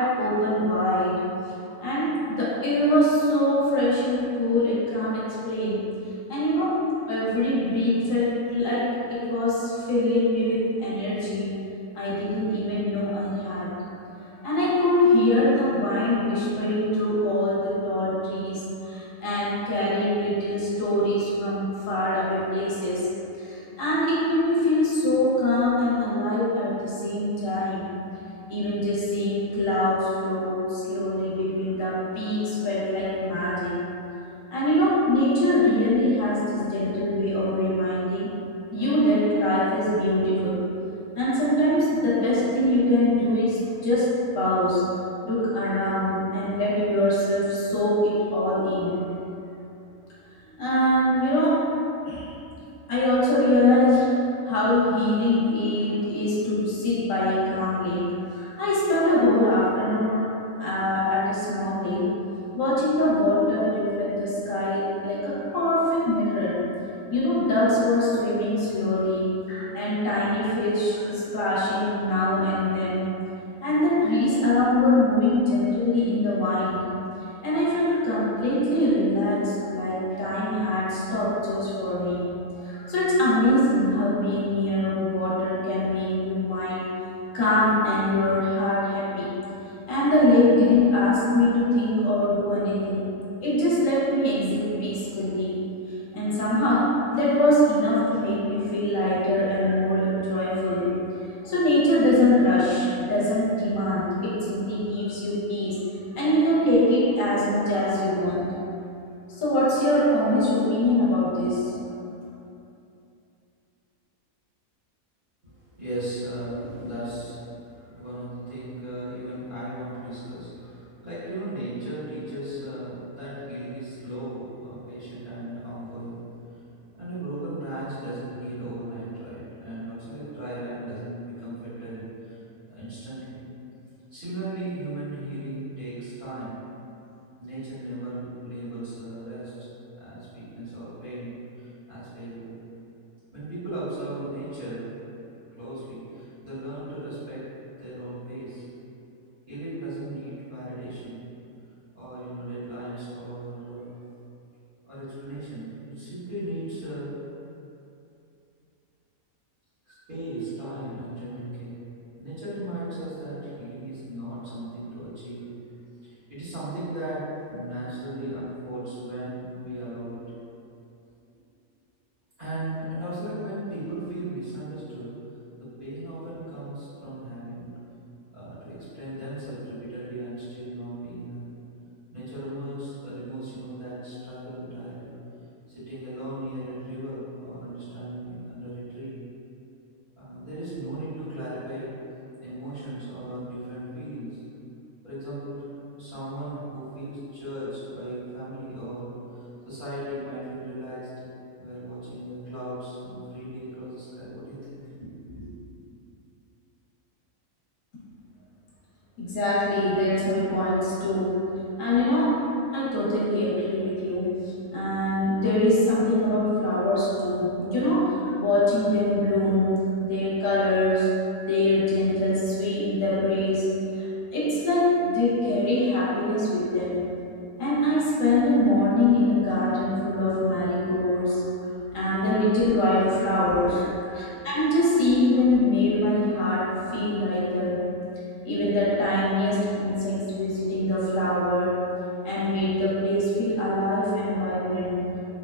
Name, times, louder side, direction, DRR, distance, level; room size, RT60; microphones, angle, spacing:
voice 1, 0.0-1.5 1.8-5.9 6.3-6.8 7.1-11.6 11.9-13.7 14.4-23.1 23.4-27.9 28.5-33.7 34.5-38.3 38.7-40.6 41.2-44.8 45.2-49.1 50.4-51.6 52.0-52.3 52.9-54.1 54.4-58.1 58.3-60.3 60.6-62.1 62.5-66.6 67.1-73.1 73.6-76.9 77.4-86.9 87.3-89.3 89.9-93.1 93.4-95.6 96.1-101.0 101.4-105.8 106.1-108.5 109.3-111.8 209.2-211.4 211.8-212.4 212.7-214.4 214.7-221.1 221.5-223.7 224.0-227.0 227.6-231.4 231.9-237.9 238.4-241.8 242.2-245.1, left 1 dB, 70° left, -8 dB, 1.0 m, -23 dB
voice 2, 115.4-126.6 126.9-132.4 132.7-133.4 134.1-136.6 137.4-139.7 140.0-142.6 143.3-144.8 145.6-147.4 147.8-148.7 149.5-151.2 152.0-153.9 154.8-157.1 159.9-161.8 162.2-165.4 166.0-170.2 172.4-175.1 175.6-177.7 178.3-181.5 182.1-185.1 185.7-189.2 190.2-191.9 192.4-194.4 195.0-195.7 196.0-201.3 201.6-205.5, right 1 dB, 75° right, -14 dB, 1.8 m, -36 dB
3.4 x 2.0 x 2.2 m, 2.7 s
omnidirectional pair, 1.5 m